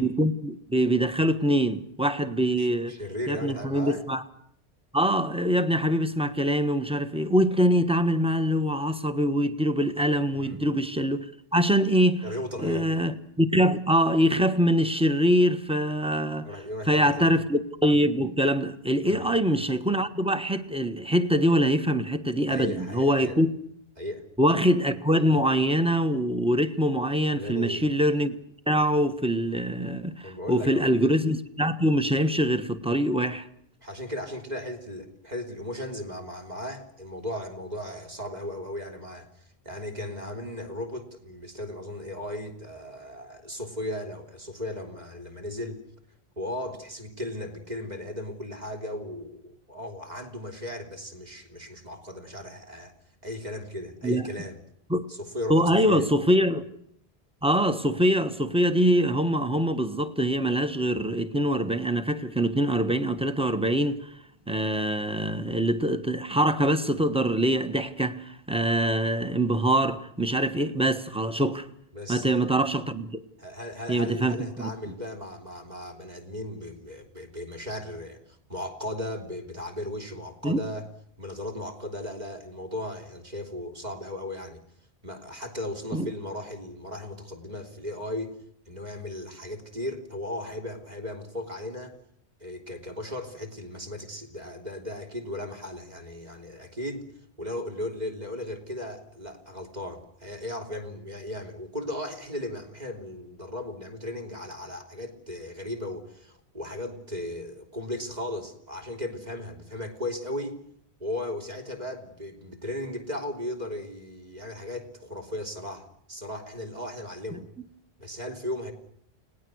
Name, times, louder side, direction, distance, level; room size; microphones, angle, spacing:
voice 1, 0.0-3.0 3.3-4.2 4.9-11.2 11.5-12.2 12.6-16.5 16.9-23.5 24.4-28.3 28.7-33.5 54.0-54.3 54.9-55.1 55.5-56.6 57.4-64.0 64.5-71.7 72.1-73.2 73.9-74.7 80.4-80.6 85.9-86.1, equal, 5° right, 1.3 m, -24 dB
voice 2, 2.6-4.0 10.3-10.6 12.2-12.9 16.4-17.3 19.0-19.3 22.5-23.4 24.0-24.3 27.3-27.9 30.2-30.9 33.8-45.8 46.4-52.9 53.2-54.6 55.1-56.1 71.9-72.3 73.4-80.9 81.2-84.6 85.0-88.4 88.7-91.9 92.4-97.1 97.4-110.6 111.0-117.5 118.0-118.7, left 1 dB, 40° right, 3.5 m, -36 dB
30.0 x 19.0 x 6.4 m
omnidirectional pair, 1.1 m